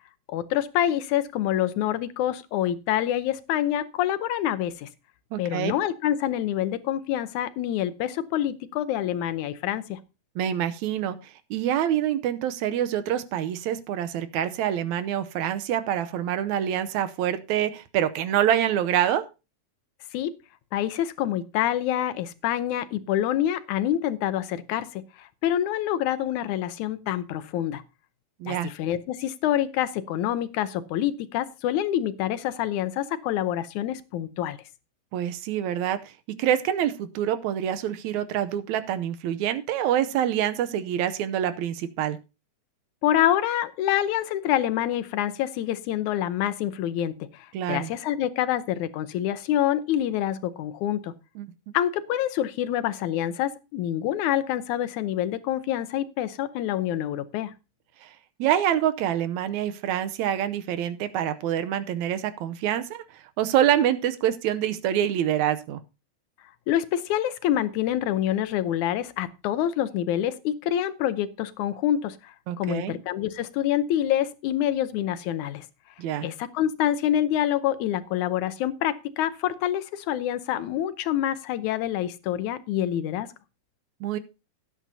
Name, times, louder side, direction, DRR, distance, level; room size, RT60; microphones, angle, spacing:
voice 1, 0.3-4.9 5.4-10.0 20.1-20.3 20.7-27.8 28.5-34.6 43.0-51.1 51.7-57.5 66.7-75.7 76.2-83.3, left 11 dB, 85° left, 13 dB, 2.2 m, -26 dB
voice 2, 5.3-5.7 10.4-19.2 28.4-28.7 35.1-36.1 36.4-42.2 47.5-47.9 51.4-51.5 58.0-58.1 58.4-65.8 72.5-72.9 76.0-76.3 84.0-84.2, right 10 dB, 80° right, 11 dB, 2.1 m, -26 dB
17.5 x 9.1 x 2.7 m, 0.29 s
omnidirectional pair, 3.4 m